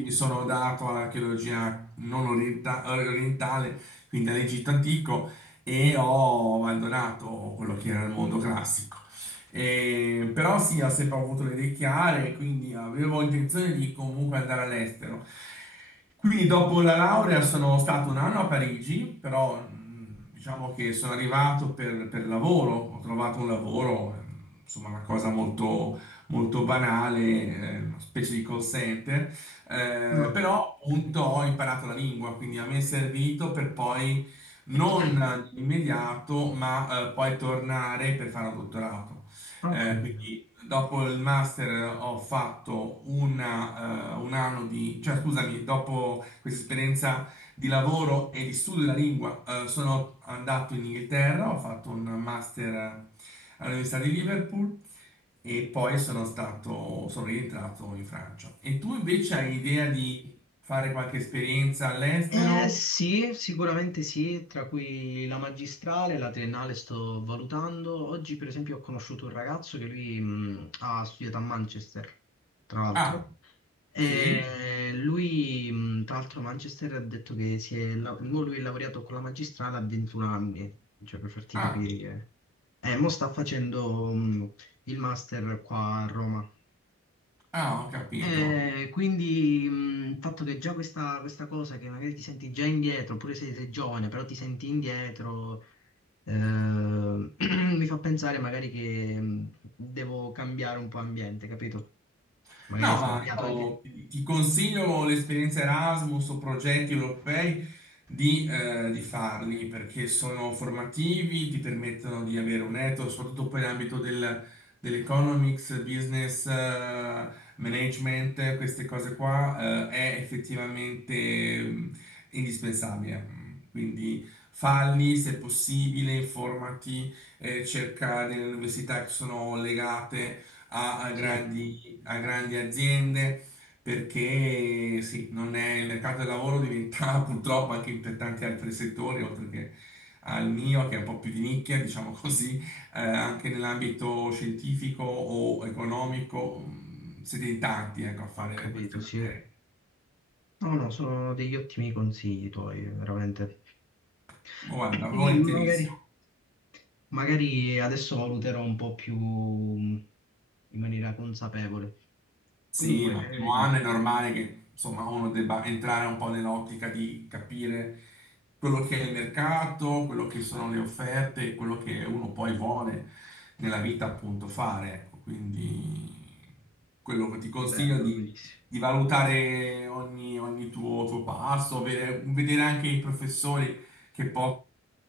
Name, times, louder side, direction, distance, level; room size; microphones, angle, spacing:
voice 1, 0.0-15.9 16.2-54.8 55.4-60.2 60.7-62.8 72.9-73.2 74.1-74.4 81.5-81.9 87.5-88.5 102.5-149.4 154.6-155.7 162.7-168.0 168.6-176.2 177.1-178.2 178.7-184.5, equal, 5° right, 2.6 m, -29 dB
voice 2, 34.7-35.2 39.6-40.2 62.3-72.1 72.7-73.2 73.9-80.7 81.0-82.2 82.8-86.5 88.2-95.6 96.3-99.5 99.8-101.8 102.7-103.7 131.2-131.4 148.4-149.3 150.6-153.5 154.4-154.7 155.1-155.9 157.1-160.0 160.7-161.9 162.8-163.7 177.6-178.5, left 2 dB, 80° left, 1.7 m, -31 dB
9.6 x 5.4 x 4.1 m
head